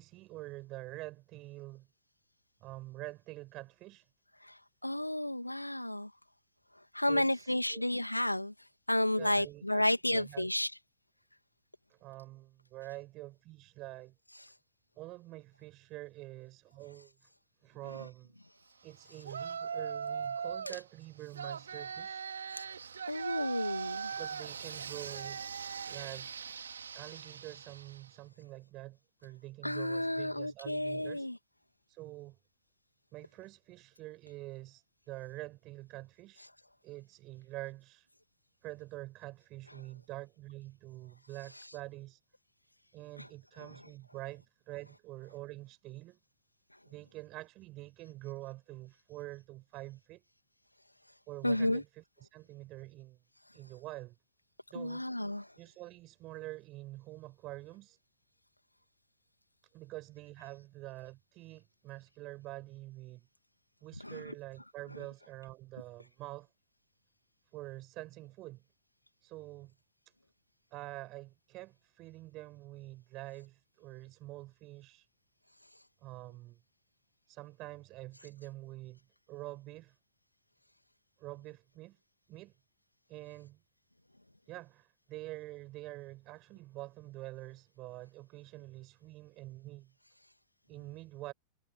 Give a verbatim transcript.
See, or the red tail um red tail catfish. Oh, wow. How many It's fish do you have? Um, yeah, I like variety actually I of have fish. um variety of fish. Like all of my fish here is all from it's a river, we call that river monster fish Oh, because they can grow like alligator, some something like that, or they can grow as ah, big as alligators. okay. So my first fish here is the red-tailed catfish. It's a large predator catfish with dark gray to black bodies, and it comes with bright red or orange tail. They can actually they can grow up to four to five feet or Mm-hmm. one hundred fifty centimeter in in the wild, though Wow. usually smaller in home aquariums because they have the thick muscular body with whisker like barbels around the mouth for sensing food. So uh, I kept feeding them with live or small fish. Um, sometimes I feed them with raw beef, raw beef meat, meat, and yeah, they are they are actually bottom dwellers, but occasionally swim and meet in mid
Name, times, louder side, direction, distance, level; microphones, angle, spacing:
voice 1, 0.0-1.9 2.6-4.0 7.1-7.8 9.2-10.5 11.9-14.1 15.0-17.1 17.6-18.3 18.8-22.2 24.1-25.4 25.9-26.3 26.9-31.3 31.9-32.4 33.1-36.5 36.8-38.1 38.6-42.2 42.9-46.2 46.9-50.2 51.3-53.2 53.5-54.1 54.7-55.0 55.6-58.0 59.7-63.3 63.8-66.5 67.5-68.6 69.2-69.7 70.7-75.1 76.0-76.6 77.3-79.0 79.3-79.9 81.2-82.0 82.3-82.5 83.1-83.6 84.5-89.9 90.7-91.3, right 18 dB, 40° right, 7.1 m, -46 dB
voice 2, 4.4-6.1 6.9-8.5 8.9-10.7 22.5-22.7 23.1-24.1 29.6-31.4 43.2-43.3 51.4-51.8 54.8-55.5 64.0-64.3, left 1 dB, 85° left, 2.2 m, -32 dB
Yell, 19.2-20.8 21.3-28.1, right 6 dB, 70° right, 2.7 m, -40 dB
figure-of-eight pair, 90°, 0 cm